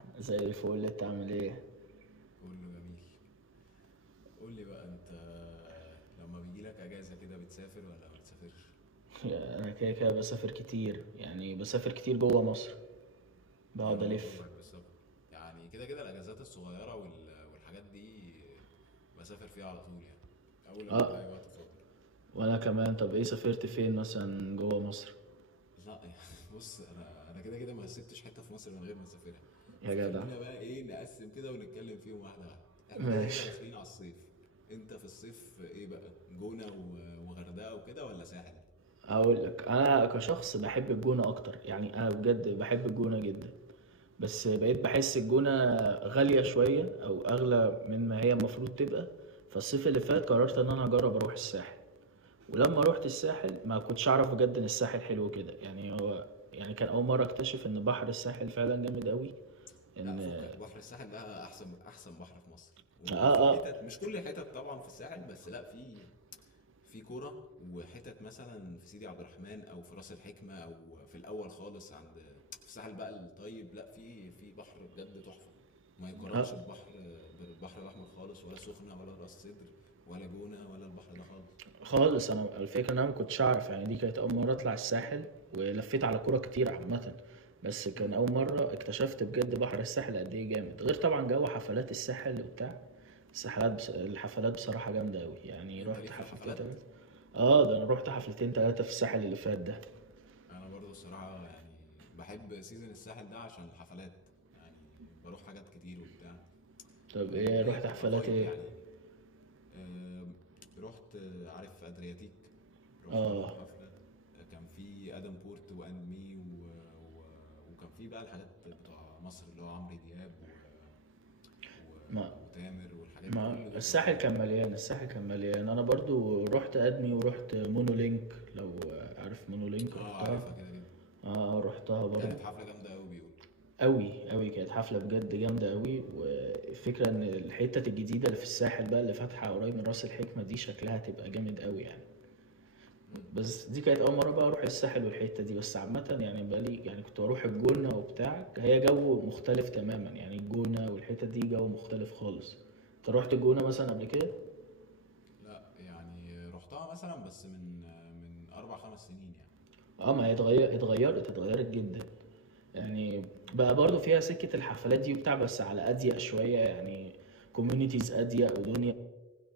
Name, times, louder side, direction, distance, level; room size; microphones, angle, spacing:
voice 1, 0.0-1.6 9.1-12.7 13.7-14.3 20.9-21.2 22.3-25.1 29.8-30.3 32.9-33.4 39.0-43.5 44.2-49.1 49.5-51.7 52.5-56.2 56.5-59.3 60.0-60.5 63.1-63.6 76.3-76.5 81.8-87.2 87.6-92.8 93.3-96.2 96.6-96.7 97.3-99.8 107.1-108.5 113.1-113.5 121.6-121.8 122.1-122.3 123.3-128.3 128.5-130.4 131.2-132.4 133.8-142.0 143.1-152.5 153.0-154.4 160.0-162.1 162.7-167.1 167.5-168.9, right 4 dB, 65° right, 0.7 m, -31 dB
voice 2, 2.4-3.2 3.6-3.8 4.4-8.7 13.8-14.9 15.3-18.6 19.2-20.2 20.6-21.7 25.8-32.6 32.9-34.3 34.7-38.6 44.4-44.7 59.7-59.8 60.0-66.6 66.8-75.5 76.0-81.6 87.9-88.2 95.8-96.7 100.5-104.2 104.5-106.5 106.8-107.0 107.3-108.8 109.7-110.4 110.8-112.4 113.0-113.9 114.3-120.9 121.4-124.2 129.9-130.9 132.2-133.4 143.1-143.4 155.4-159.5 160.1-160.4 163.4-163.6, left 2 dB, 40° left, 1.2 m, -48 dB
19.5 x 18.0 x 3.3 m
head